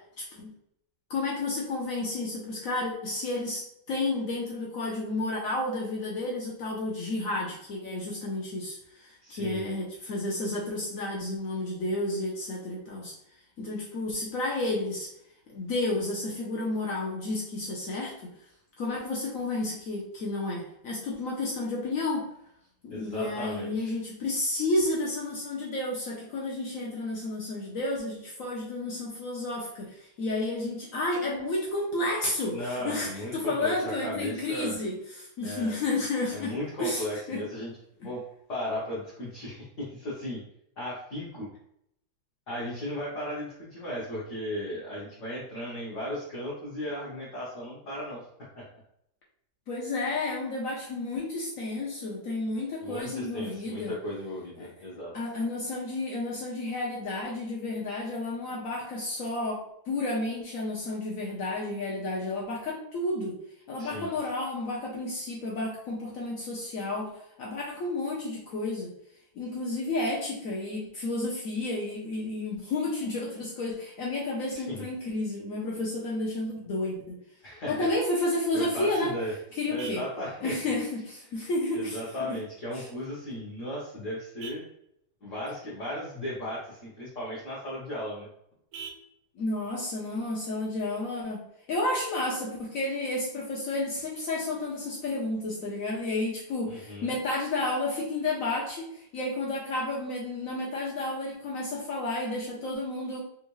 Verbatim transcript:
Como é que você convence isso para os caras, se eles têm dentro do código moral da vida deles o tal do jihad, que é justamente isso, que Sim. é tipo, fazer essas atrocidades em nome de Deus e etc e tal. Então, tipo, se para eles Deus, essa figura moral, diz que isso é certo, como é que você convence que, que não é? É tudo uma questão de opinião. Exatamente. E a gente precisa dessa noção de Deus, só que quando a gente entra nessa noção de Deus, a gente foge da noção filosófica. E aí a gente... Ai, é muito complexo! Não, é muito Tô falando que eu entrei em crise. É, é muito complexo. E se a gente for parar para discutir isso assim, afinco, a gente não vai parar de discutir mais, porque a gente vai entrando em vários campos e a argumentação não para, não. Pois é, é um debate muito extenso, tem muita coisa muito extenso, envolvida. Muita coisa envolvida, exato. A, a, noção de, a noção de realidade, de verdade, ela não abarca só puramente a noção de verdade e realidade, ela abarca tudo. Ela abarca Sim. moral, abarca princípio, abarca comportamento social, abarca um monte de coisa. Inclusive ética e filosofia e, e, e um monte de outras coisas. A minha cabeça entrou em crise, meu professor tá me deixando doida. Eu também fui fazer filosofia, né? Queria o quê? Exatamente. Exatamente, que é um curso assim, nossa, deve ser vários, vários debates, assim, principalmente na sala de aula, né? Nossa, não, a sala de aula... Eu acho massa, porque ele, esse professor, ele sempre sai soltando essas perguntas, tá ligado? E aí, tipo, uhum. metade da aula fica em debate, e aí quando acaba, na metade da aula ele começa a falar e deixa todo mundo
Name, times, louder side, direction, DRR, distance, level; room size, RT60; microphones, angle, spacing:
voice 1, 1.1-3.6 3.9-13.1 13.6-15.1 15.5-18.3 18.8-22.3 22.8-37.4 49.7-53.9 54.6-54.7 55.1-63.3 63.7-67.1 67.4-68.9 69.4-77.2 77.7-79.1 79.5-80.0 80.4-82.4 82.7-82.9 89.4-103.2, left 2 dB, 90° left, -3 dB, 0.7 m, -31 dB
voice 2, 9.2-9.6 22.9-24.0 32.5-34.7 35.4-35.8 36.3-37.7 38.0-38.2 38.5-40.4 40.8-41.5 42.5-48.2 48.6-48.7 52.8-55.1 63.8-64.1 74.5-74.9 77.4-77.9 78.5-79.3 79.7-80.6 81.7-84.6 85.2-88.3 96.7-97.1, left 1 dB, 55° left, -6 dB, 0.9 m, -36 dB
Vehicle horn car horn honking, 78.5-91.5, right 6 dB, 80° right, 0.8 m, -53 dB
3.6 x 2.4 x 3.0 m, 0.75 s
omnidirectional pair, 2.3 m